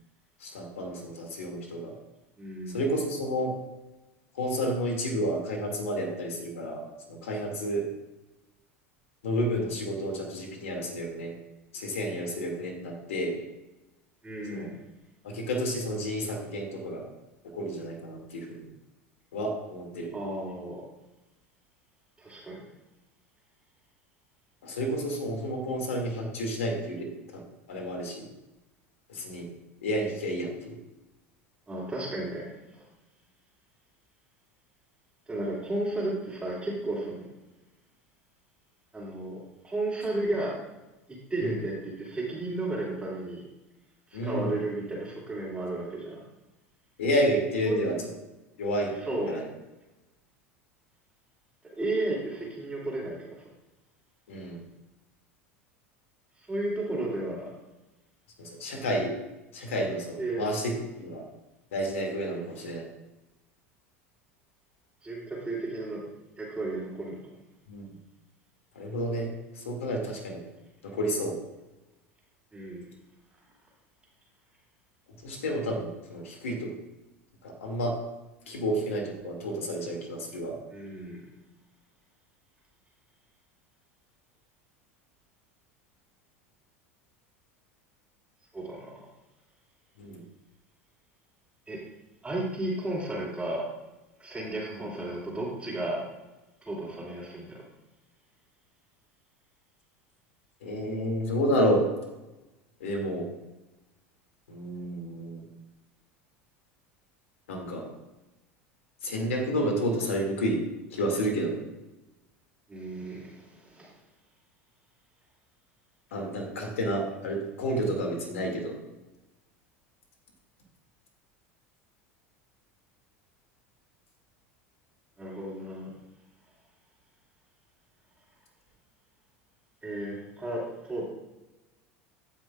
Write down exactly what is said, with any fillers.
下っ端のその雑用の人が。うん、それこそそのコンサルの一部は開発までやったりするから、その開発の部分の仕事をチャット ジーピーティー にやらせるよね、先生にやらせるよねってなって、うんそのまあ、結果としてその人員削減とかが起こるんじゃないかなっていうふうには思ってる。ああ、確かに。それこそそもそもコンサルに発注しないっていうあれもあるし、別に エーアイ に聞きゃいいやっていう。ああ、確かにね。でもなんかコンサルってさ、結構その、あの、コンサルが言ってるんだよって言って責任逃れのために使われるみたいな側面もあるわけじゃん。エーアイ が言ってるんではちょっと弱いからね。そう。エーアイ って責任を取れないからさ。うん。そういうところでは、そうそう社会、社会のその、えー、回していくのが大事な役割なのかもしれない。潤滑油的な役割が残るのかな。うん。なるほどね。そう考えると確かに残りそう。うん。そしても多分その低いとか、あんま規模大きくないところは淘汰されちゃう気がするわ。うん。そうだな。うん。え、アイティー コンサルか戦略コンサルだとどっちが淘汰されやすいんだろう。えー、どうだろう。でも、うーん、なんか、戦略の方が淘汰されにくい気はするけど、うーん、あ、なんか勝手な、あれ、根拠とかは別にないけど、なるほどな。えー、他と、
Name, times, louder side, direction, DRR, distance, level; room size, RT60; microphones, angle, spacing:
voice 1, 0.4-1.9 2.7-3.5 4.3-7.8 9.2-11.3 11.7-13.3 14.5-14.7 15.2-17.0 17.5-18.7 19.3-20.1 24.6-27.1 27.3-27.4 27.7-28.2 29.1-29.5 29.8-30.8 41.4-41.6 44.1-44.6 45.8-45.9 47.0-47.9 48.6-48.9 49.3-49.5 54.3-54.6 58.4-59.1 59.5-60.7 61.0-61.2 61.7-62.8 67.7-67.9 68.7-70.4 70.8-71.4 75.2-76.7 77.4-77.9 78.5-80.6 90.0-90.2 94.7-94.8 100.6-101.8 102.8-103.2 104.5-105.4 107.5-107.9 109.0-110.6 110.9-111.6 116.1-118.7, equal, 80° left, 1 dB, 2.3 m, -30 dB
voice 2, 2.4-2.9 14.2-14.7 20.1-20.8 22.2-22.6 31.7-32.5 32.7-32.8 35.3-37.3 38.9-40.6 41.1-43.4 44.1-46.2 47.7-48.0 48.9-49.4 51.7-53.4 56.5-57.5 60.2-60.5 62.2-62.5 65.0-66.1 66.4-67.2 72.5-72.8 80.7-81.2 88.5-88.9 91.7-91.8 92.2-93.7 94.2-96.0 96.6-97.6 112.7-113.9 125.2-125.9 129.8-131.1, right 2 dB, 15° right, -9 dB, 3.3 m, -33 dB
17.0 x 6.0 x 2.4 m, 1.0 s
hypercardioid pair, 80°, 7 cm